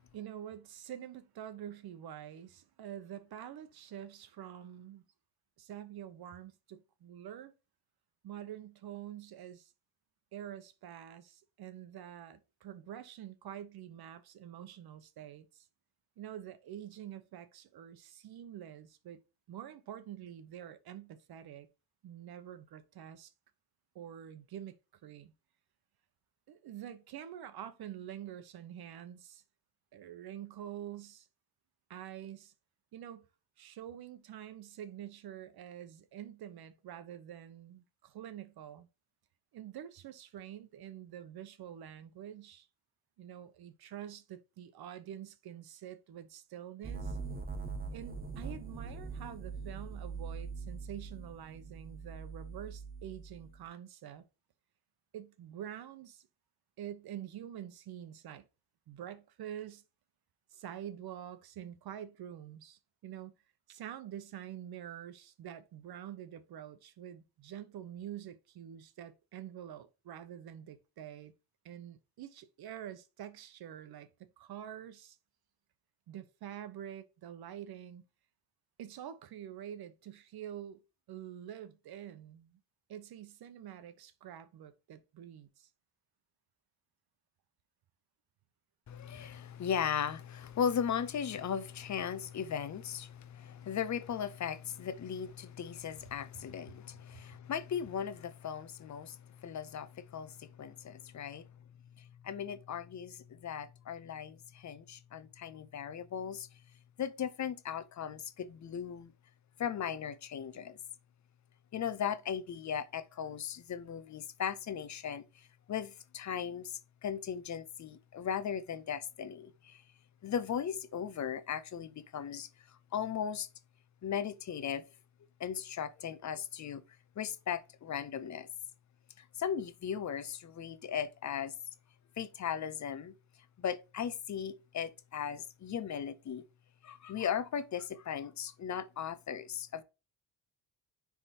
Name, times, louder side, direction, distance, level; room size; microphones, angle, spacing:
voice 1, 0.1-5.0 5.6-7.5 8.2-9.7 10.3-15.7 16.2-19.2 19.5-21.7 22.0-23.3 23.9-24.8 25.0-25.3 26.5-29.4 29.9-31.3 31.9-32.5 32.9-33.3 33.6-38.9 39.5-42.7 43.2-47.2 47.9-54.2 55.1-56.3 56.8-58.5 58.9-59.8 60.5-63.3 63.7-71.3 71.6-75.2 76.1-78.0 78.8-80.8 81.1-82.6 82.9-85.7, right 10 dB, 65° right, 0.9 m, -46 dB
sound 1, 46.8-53.6, right 4 dB, 20° right, 1.0 m, -42 dB
voice 2, 88.9-101.5 102.0-106.5 107.0-109.1 109.6-110.8 111.7-119.8 120.2-123.5 124.0-124.8 125.4-126.8 127.2-128.5 129.2-131.5 132.2-133.1 133.6-136.4 136.8-139.8, left 8 dB, 45° left, 0.6 m, -37 dB
9.6 x 3.5 x 2.8 m
cardioid pair, 105°, 40 cm